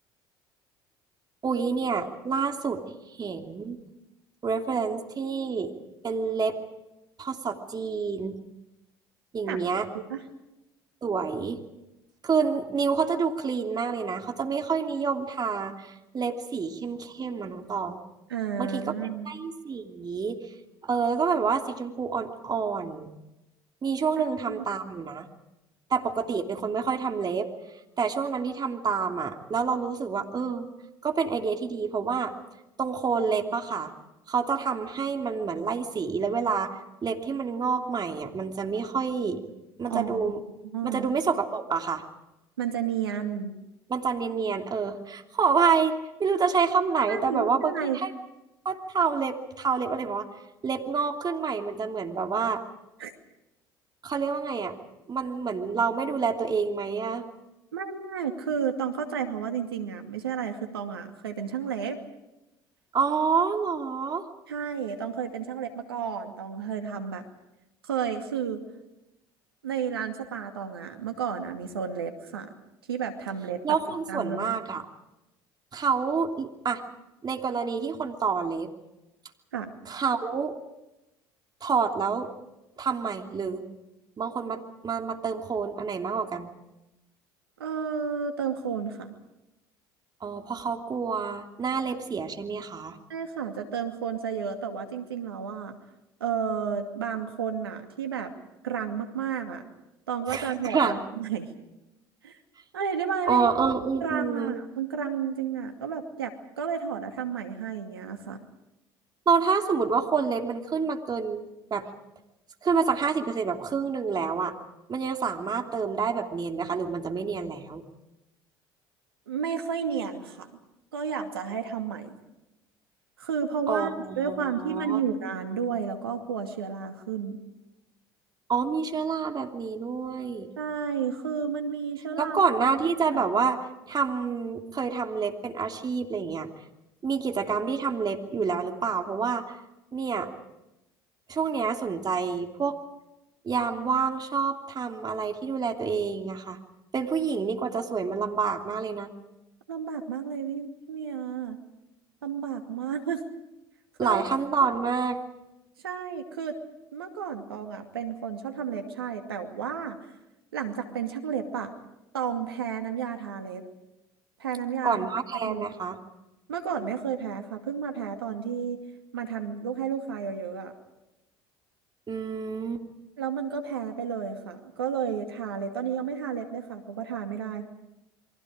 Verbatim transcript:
อุ๊ยเนี่ยล่าสุดเห็น reference ที่เป็นเล็บพอสอจีนอย่างเงี้ยสวยคือนิ้วเขาจะดูคลีนมากเลยนะเขาจะไม่ค่อยนิยมทาเล็บสีเข้มๆมาน้องตองอ่บางทีก็เป็นาไล่สีเออแล้วก็แบบว่าสีชมพูอ่อนๆมีช่วงหนึ่งทำตามอยู่นะแต่ปกติเป็นคนไม่ค่อยทำเล็บแต่ช่วงนั้นที่ทำตามอ่ะแล้วเรารู้สึกว่า เออ ก็เป็นไอเดียที่ดีเพราะว่าตรงโคนเล็บอะค่ะเขาจะทำให้มันเหมือนไล่สีแล้วเวลาเล็บที่มันงอกใหม่อะมันจะไม่ค่อยมันอ๋จะดูอมันจะดูไม่สกปรกอะค่ะ มันจะเนียนมันจะเนียนๆเออขออภัยไม่รู้จะใช้คำไหนแต่แบบว่าไม่เป็นไรบางทีถ้าถ้าเทาเล็บเทาเล็บอะไรบอกว่าเล็บงอกขึ้นใหม่มันจะเหมือนแบบว่าเขาเรียกว่าไงอ่ะมันเหมือนเราไม่ดูแลตัวเองไหมอ่ะไม่ไม่คือตองเข้าใจเพราะว่าจริงๆอ่ะไม่ใช่อะไรคือตองอ่ะเคยเป็นช่างเล็บอ๋อเหรอใช่ตองเคยเป็นช่างเล็บมาก่อนตองเคยทำแบบเคยคือในร้านสปาตองอ่ะเมื่อก่อนอ่ะมีโซนเล็บค่ะที่แบบทำเล็บแล้แบบวคนส่วนมากอ่ะเขาอ่ะในกรณีที่คนต่อเล็บค่ะเขาถอดแล้วทำใหม่หรือบางคนมามามาเติมโคนอันไหนมากกว่ากันเออเติมโคนค่ะอ๋อเพราะเขากลัวหน้าเล็บเสียใช่ไหมคะใช่ค่ะจะเติมโคนจะเยอะแต่ว่าจริงๆแล้วอ่ะเออบางคนอ่ะที่แบบกรังมากๆอ่ะตองก็จะถอดค่ะแล้วทำใหม่ อะไรได้ไหมอ๋อไม่ถูกเอออืมกลางอ่ะมันกลางจริงๆอ่ะก็แบบอยากก็เลยถอดแล้วทำใหม่ให้อย่างเงี้ยค่ะเราถ้าสมมติว่าคนเล็บมันขึ้นมาเกินแบบขึ้นมาสักห้าสิบเปอร์เซ็นต์แบบครึ่งหนึ่งแล้วอะมันยังสามารถเติมได้แบบเนียนไหมคะหรือมันจะไม่เนียนแล้วไม่ค่อยเนียนค่ะก็อยากจะให้ทำใหม่คือเพราะอ๋ว่าด้วยความอที่มันอยู่นานด้วยแล้วก็กลัวเชื้อราขึ้นอ๋อมีเชื้อราแบบนี้ด้วยใช่คือมันมีเชื้อแล้วราก่อนหน้าที่จะแบบว่าทำเคยทำเล็บเป็นอาชีพอะไรเงี้ยมีกิจกรรมที่ทำเล็บอยู่แล้วหรือเปล่าเพราะว่าเนี่ยช่วงเนี้ยสนใจพวกยามว่างชอบทำอะไรที่ดูแลตัวเองอะค่ะเป็นผู้หญิงนี่กว่าจะสวยมันลำบากมากเลยนะลำบากมากเลยพี่พี่เมียลำบากมากคือ หลายขั้นตอนมากใช่คือเมื่อก่อนตองอ่ะเป็นคนชอบทำเล็บใช่แต่ว่าหลังจากเป็นช่างเล็บอ่ะตองแพ้น้ำยาทาเล็บแพ้น้ำยาก่อนหน้าแททาเล็บนไหมคะเมื่อก่อนไม่เคยแพ้ค่ะเพิ่งมาแพ้ตอนที่มาทำลูกให้ลูกค้าเยอะๆอ่ะอืมแล้วมันก็แพ้ไปเลยค่ะก็เลยทาเล็บตอนนี้ยังไม่ทาเล็บเลยค่ะเพราะว่าทาไม่ได้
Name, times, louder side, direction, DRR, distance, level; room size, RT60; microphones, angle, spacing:
voice 1, 1.4-2.8 3.2-3.8 4.4-5.7 6.0-6.6 7.2-8.4 9.3-9.9 11.0-11.6 12.2-18.0 18.6-18.9 19.2-20.4 20.8-23.1 23.8-25.3 25.9-27.5 28.0-30.7 31.0-32.3 32.8-33.9 34.3-39.4 39.8-40.4 40.8-42.0 43.9-48.1 48.6-50.3 50.6-52.6 54.0-54.8 55.1-57.2 62.9-64.2 73.6-74.8 75.7-76.8 77.2-78.7 79.9-80.5 81.6-82.3 82.8-83.6 84.2-86.5 90.2-93.0 100.3-101.0 103.3-104.5 109.3-111.4 111.7-111.9 112.6-114.5 114.9-117.8 123.7-125.0 128.5-130.5 132.2-136.5 137.0-139.6 139.9-140.3 141.3-142.8 143.4-146.6 146.9-149.1 154.0-155.2 164.8-166.0 172.1-172.8, right 5 dB, 35° right, 4 dB, 3.1 m, -28 dB
voice 2, 18.3-19.3 24.2-24.6 39.9-40.3 40.7-41.1 42.6-43.5 47.1-48.0 53.0-53.1 57.7-62.0 64.5-67.2 67.8-68.6 69.6-72.5 72.9-73.6 74.1-74.6 79.5-79.7 87.6-89.1 93.1-95.8 96.2-98.3 98.6-99.6 100.1-101.5 102.2-102.4 102.7-103.5 104.0-108.4 119.3-120.5 120.9-122.1 123.2-127.4 130.6-132.4 133.1-133.2 149.7-151.6 152.2-153.2 154.0-154.2 155.8-156.6 156.9-160.0 160.5-161.7 162.1-163.6 164.4-165.7 166.5-168.8 169.1-170.7 173.2-177.7, right 7 dB, 85° right, 5 dB, 2.4 m, -32 dB
29.5 x 23.5 x 5.0 m, 0.93 s
hypercardioid pair, 65°, 12 cm